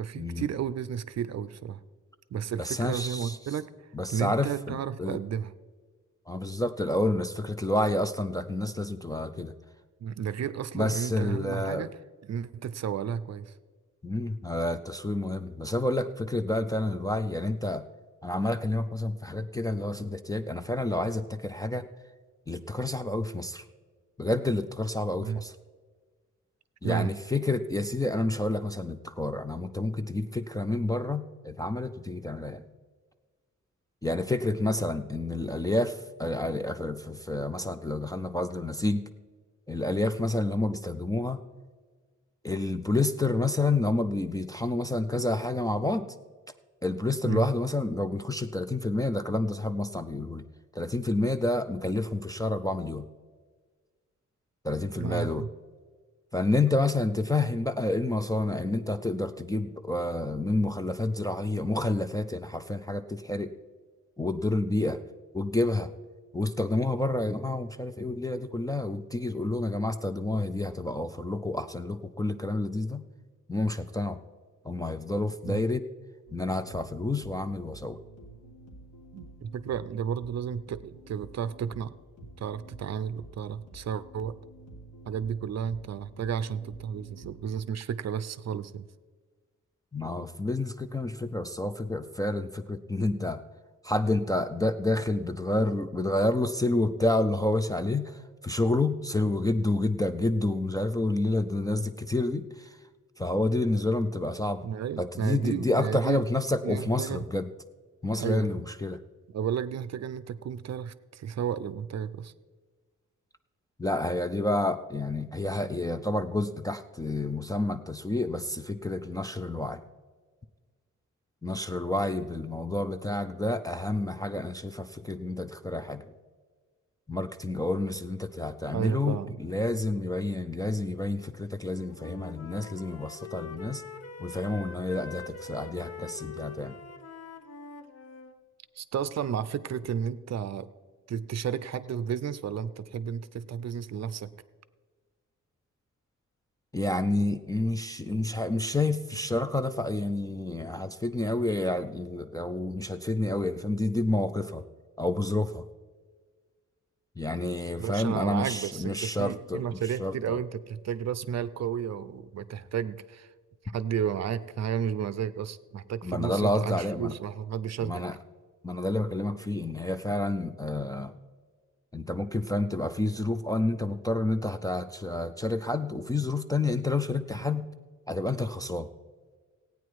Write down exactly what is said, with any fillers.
في كتير قوي بيزنس كتير قوي بصراحة. بس بس انا الفكرة زي ما قلت ش... لك بس ان انت عارف ال... تعرف ال... تقدمها. اه بالظبط الاول، بس فكره الوعي اصلا بتاعت الناس لازم تبقى كده. ده غير اصلا ان بس انت ال... اهم حاجة ان انت تسوق لها كويس. مم، آه، التسويق مهم. بس انا بقول لك فكره بقى فعلا الوعي، يعني انت، انا عمال اكلمك مثلا في حاجات كده اللي هو سد احتياج. انا فعلا لو عايز ابتكر حاجه، الابتكار صعب قوي في مصر، بجد الابتكار صعب قوي في مصر. يعني امم فكره يا سيدي، انا مش هقول لك مثلا ابتكار، انا انت ممكن تجيب فكره من بره اتعملت وتيجي تعملها يعني. يعني فكره مثلا ان الالياف الألياف- في في- مثلا لو دخلنا في عزل ونسيج، الالياف مثلا اللي هم بيستخدموها، البوليستر مثلا اللي هم بي- بيطحنوا مثلا كذا حاجه مع بعض. البوليستر لوحده امم مثلا لو بنخش ال ثلاثين في المية، ده الكلام ده صاحب مصنع بيقولوا لي، ثلاثين في المية ده مكلفهم في الشهر اربعة مليون. ثلاثين في المية دول. اه فان انت مثلا تفهم بقى ايه المصانع ان انت هتقدر تجيب آه، من مخلفات زراعيه، مخلفات يعني حرفيا حاجه بتتحرق وتضر البيئه، وتجيبها واستخدموها بره يا جماعه ومش عارف ايه والليله دي كلها، وتيجي تقول لهم يا جماعه استخدموها، هي دي هتبقى اوفر لكم واحسن لكم كل الكلام اللذيذ ده. هم مش هيقتنعوا، هم هيفضلوا في دايره ان انا هدفع فلوس واعمل واسوي. الفكرة ده برضه لازم ت- تبقى بتعرف تقنع، بتعرف تتعامل وبتعرف تسوق. الحاجات دي كلها انت محتاجها عشان تفتح بيزنس. البيزنس مش فكرة بس خالص يعني. ما هو في بيزنس كده كده مش فكرة، بس هو فكرة فعلا، فكرة إن أنت حد أنت دا- داخل بتغير بتغير له السلو بتاعه اللي هو ماشي عليه في شغله، سلو جده وجدك جده ومش عارف إيه والليلة دي- الناس دي الكتير دي. فهو دي بالنسبة لهم بتبقى صعبة. ما هي فأنت ما هي دي, دي, دي دي ما هي أكتر حاجة دي بتنافسك، دي وفي مصر محتاجة. بجد، في مصر هي اللي أيوه، المشكلة. بقول لك دي محتاجة إن أنت تكون بتعرف تسوق لمنتجك أصلا. لا هي دي بقى يعني، هي هي يعتبر جزء تحت مسمى التسويق، بس فكرة نشر الوعي. نشر الوعي بالموضوع بتاعك ده اهم حاجه انا شايفها في فكره ان انت تخترع حاجه. ماركتنج اورنس اللي انت أيوه هتعمله فعلا. لازم يبين، لازم يبين فكرتك، لازم يفهمها للناس، لازم يبسطها للناس ويفهمهم ان هي لا دي هتكسب، دي هتكسب، دي هتعمل. بس أنت أصلا مع فكرة إن أنت ت- تشارك حد في بيزنس، ولا أنت تحب إن أنت تفتح بيزنس لنفسك؟ يعني مش مش ه- مش شايف الشراكه ده ف- يعني هتفيدني قوي يعني، او مش هتفيدني قوي يعني، فاهم؟ دي دي بمواقفها او بظروفها يعني، باشا فاهم؟ أنا انا معاك، مش بس مش أنت في شرط في مش مشاريع كتير شرط أوي أنت بتحتاج رأس مال قوي، وبتحتاج حد يبقى معاك حاجة مش بمزاجك أصلا، محتاج ما انا ده فلوس، اللي أنت قصدي معكش عليه. فلوس، ما محتاج حد ما يشاركك. انا ما انا ده اللي بكلمك فيه، ان هي فعلا آه انت ممكن فاهم تبقى في ظروف اه ان انت مضطر ان انت هت- هتش- هتشارك حد، وفي ظروف تانية انت لو شاركت حد هتبقى انت الخسران.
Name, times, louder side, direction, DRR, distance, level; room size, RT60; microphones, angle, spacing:
voice 1, 0.0-1.8 2.3-5.5 10.0-13.5 25.2-25.4 26.8-27.1 47.2-47.5 54.9-55.5 75.4-75.6 79.1-82.0 82.4-84.4 85.1-88.9 104.6-106.2 106.6-107.3 108.2-108.6 109.3-112.3 128.7-129.3 138.8-140.7 141.1-144.3 157.8-163.3 163.7-168.0, right 8 dB, 60° right, 15 dB, 0.5 m, -32 dB
voice 2, 2.6-3.4 3.9-5.2 6.3-9.5 10.7-11.9 14.0-17.8 18.2-21.9 22.5-23.6 24.2-25.5 26.8-32.7 34.0-39.0 39.7-41.4 42.4-46.1 46.8-50.4 50.7-53.1 54.6-55.4 56.3-63.5 64.2-65.0 65.3-65.9 66.3-73.0 73.5-74.2 74.6-75.8 76.3-78.0 89.9-93.4 93.8-102.8 103.2-104.7 105.0-107.5 108.0-109.0 113.8-119.8 121.4-126.1 127.1-133.8 134.2-136.8 146.7-154.6 155.0-155.7 157.2-159.6 160.0-160.4 166.0-167.1 167.8-168.1 168.6-171.1 171.9-177.7 178.1-178.9, left 2 dB, 10° left, 5 dB, 0.3 m, -29 dB
sound 1, 76.2-87.5, right 1 dB, 75° left, 2.5 m, -50 dB
Wind instrument woodwind instrument, 131.6-138.3, left 4 dB, 55° left, 1.0 m, -44 dB
16.0 x 9.2 x 4.7 m, 1.4 s
wide cardioid pair, 175°, 31 cm